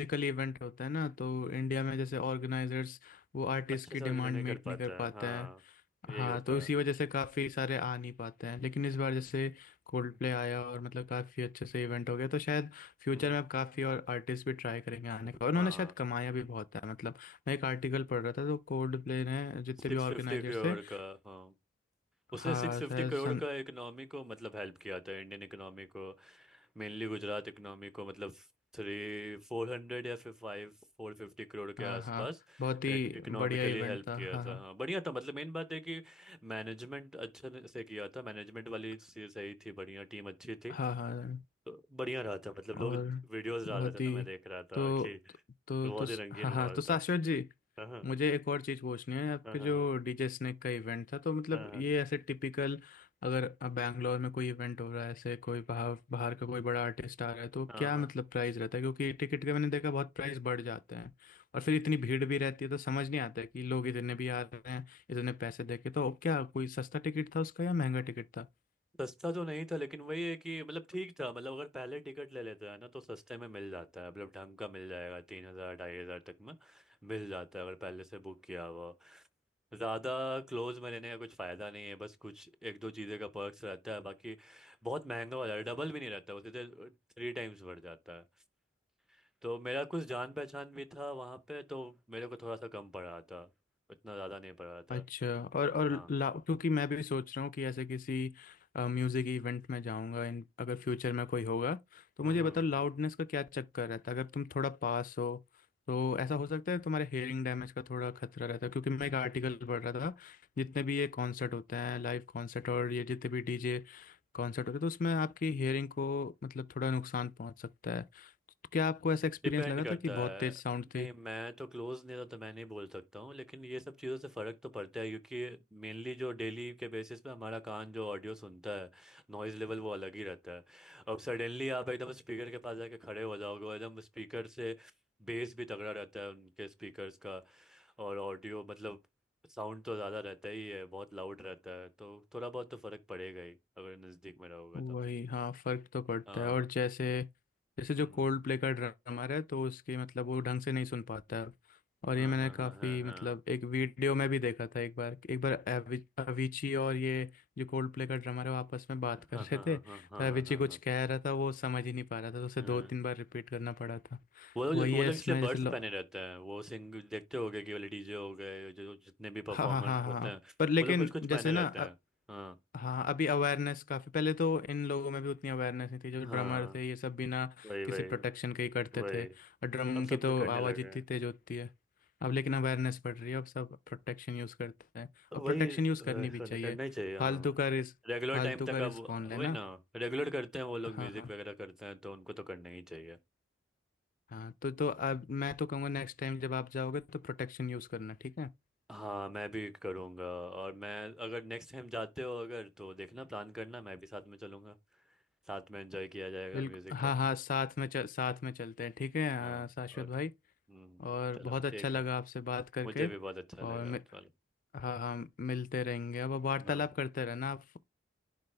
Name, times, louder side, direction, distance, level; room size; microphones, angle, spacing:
voice 1, 0.0-5.5 6.1-20.8 22.4-23.4 31.8-32.3 32.6-34.6 40.7-41.4 42.8-43.2 43.7-44.3 44.7-45.1 45.7-47.5 48.0-68.5 94.9-105.4 105.9-118.3 118.7-121.1 144.7-147.3 147.8-151.5 152.0-157.3 157.6-165.7 169.5-170.3 170.6-171.9 172.7-177.7 178.1-179.3 179.6-181.7 182.2-185.1 185.3-186.8 187.2-187.9 188.3-189.6 191.0-191.3 194.3-198.5 206.5-210.3 211.0-213.1 213.6-214.0 214.7-217.9, left 5 dB, 45° left, 0.4 m, -34 dB
voice 2, 4.0-5.6 6.1-6.7 13.1-13.3 15.5-15.9 19.9-21.5 22.3-28.5 28.7-30.7 31.0-40.8 41.7-45.2 45.8-47.0 47.8-48.1 49.4-49.9 51.5-51.8 57.7-58.1 69.0-79.2 79.7-88.2 89.4-93.5 94.0-95.0 95.9-96.1 102.2-102.8 119.4-120.5 120.9-134.9 135.2-139.0 139.5-144.8 146.3-146.6 148.0-148.1 152.2-153.4 159.3-160.8 162.6-162.9 164.5-170.5 170.8-171.1 171.3-171.9 172.3-172.6 176.2-176.8 177.6-178.2 178.9-179.3 180.0-181.0 185.3-187.5 188.1-193.2 198.9-204.8 205.5-207.1 209.4-209.6 209.9-210.1 210.7-211.0 211.3-211.8 212.8-214.3 216.6-216.9, equal, 5° right, 0.6 m, -41 dB
11.0 x 4.1 x 3.3 m
head